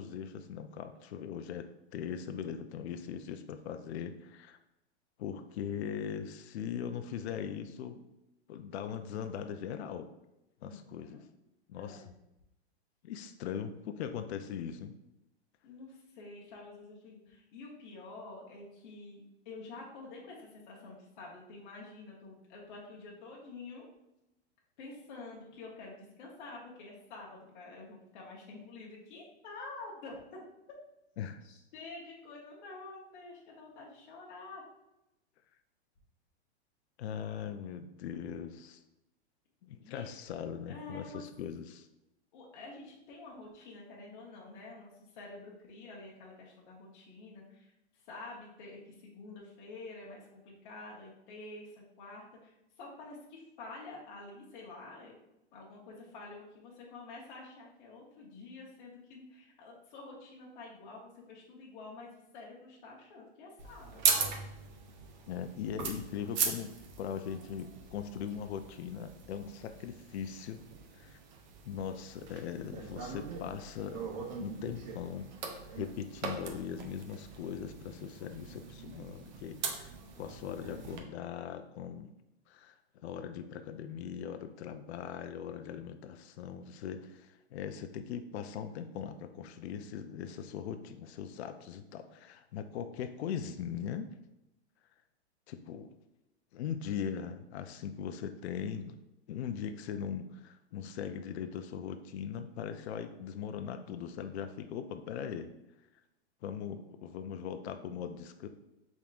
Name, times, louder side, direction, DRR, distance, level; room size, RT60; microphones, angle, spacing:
voice 1, 0.0-4.6 5.2-8.0 8.5-10.1 10.6-11.2 11.7-12.1 13.0-14.9 31.2-31.4 37.0-38.8 39.6-41.9 65.3-70.7 70.9-71.2 71.6-74.0 74.4-82.1 82.5-82.8 83.0-94.1 95.5-95.9 96.5-98.9 99.3-105.5 106.4-108.5, left 8 dB, 70° left, 9 dB, 0.5 m, -40 dB
voice 2, 10.6-11.2 11.7-12.1 15.6-23.9 24.8-30.2 31.4-34.6 37.2-37.5 39.8-40.1 40.7-41.2 42.3-47.7 48.0-64.1, left 3 dB, 45° left, -3 dB, 0.9 m, -48 dB
sound 1, 63.6-81.0, right 5 dB, 45° right, 0.6 m, -39 dB
5.2 x 3.6 x 2.4 m, 0.90 s
hypercardioid pair, 160°, 34 cm